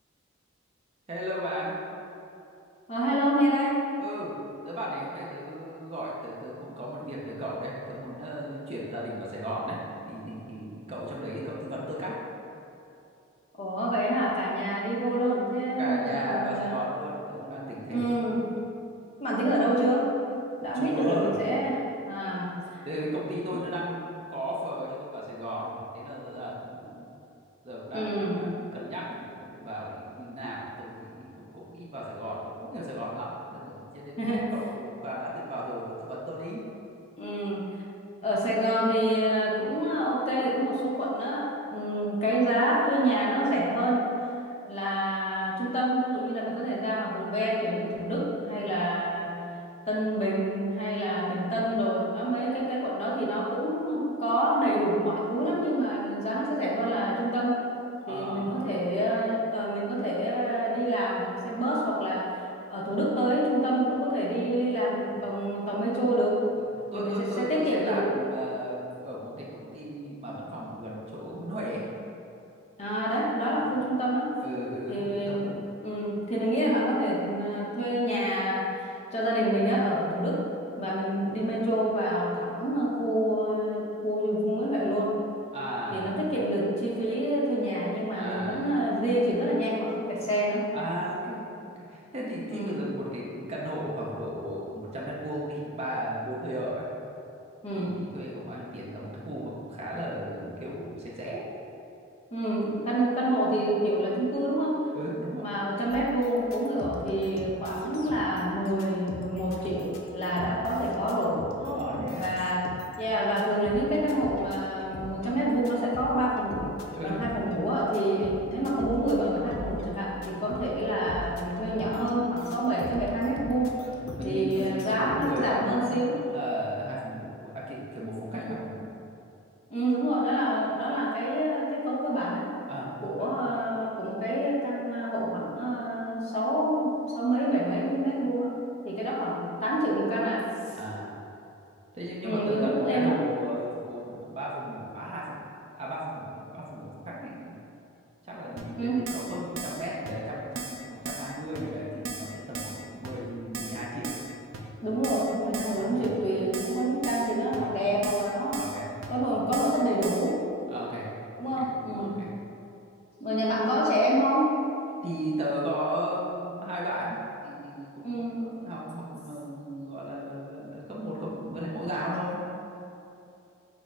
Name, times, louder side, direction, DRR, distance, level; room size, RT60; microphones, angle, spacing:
voice 1, 1.1-1.8 4.0-4.3 4.6-12.2 15.8-18.1 20.6-21.3 22.8-27.1 27.6-36.6 58.0-58.5 66.6-71.9 74.4-75.5 85.5-86.1 88.1-88.7 90.7-91.5 91.8-96.9 97.7-101.5 104.9-105.5 111.6-112.3 116.9-117.2 123.8-128.8 132.7-133.3 140.8-141.2 141.9-145.4 145.7-147.5 148.3-154.1 155.7-156.1 158.6-158.9 160.7-161.1 161.4-161.6 162.0-162.3 165.0-172.4, equal, 30° right, -4 dB, 0.5 m, -35 dB
voice 2, 2.9-3.8 13.6-16.7 17.9-18.4 19.2-20.1 20.6-21.7 22.0-22.9 23.5-23.6 27.9-28.4 34.2-34.5 37.2-37.7 38.2-44.3 44.6-49.3 49.9-57.5 58.1-66.4 66.9-68.0 72.8-74.3 74.9-75.5 75.8-80.4 80.8-85.1 85.9-90.6 92.4-92.8 97.6-97.9 102.3-104.8 105.4-111.4 112.1-112.7 113.0-116.7 117.0-123.7 124.2-126.1 128.3-128.6 129.7-132.5 133.0-138.5 138.8-140.4 142.2-143.2 148.8-149.0 154.8-158.6 159.1-160.3 161.4-162.2 163.2-164.5 168.0-168.4, right 1 dB, 35° left, -5 dB, 0.8 m, -27 dB
sound 1, 105.9-120.8 121.1-125.4, left 1 dB, 90° left, 0.5 m, -42 dB
Keyboard (musical), 148.6-148.7 149.1-149.3 149.6-149.8 150.1-150.2 150.6-150.8 151.1-151.3 151.6-151.7 152.0-152.3 152.5-152.8 153.0-153.1 153.5-153.8 154.0-154.3 154.5-154.6 155.0-155.3 155.5-155.8 156.0-156.1 156.5-156.8 157.0-157.3 157.5-157.6 158.0-158.3 158.5-158.8 159.0-159.1 159.5-159.8 160.0-160.2, right 3 dB, 90° right, 0.5 m, -36 dB
6.2 x 2.1 x 3.5 m, 2.7 s
head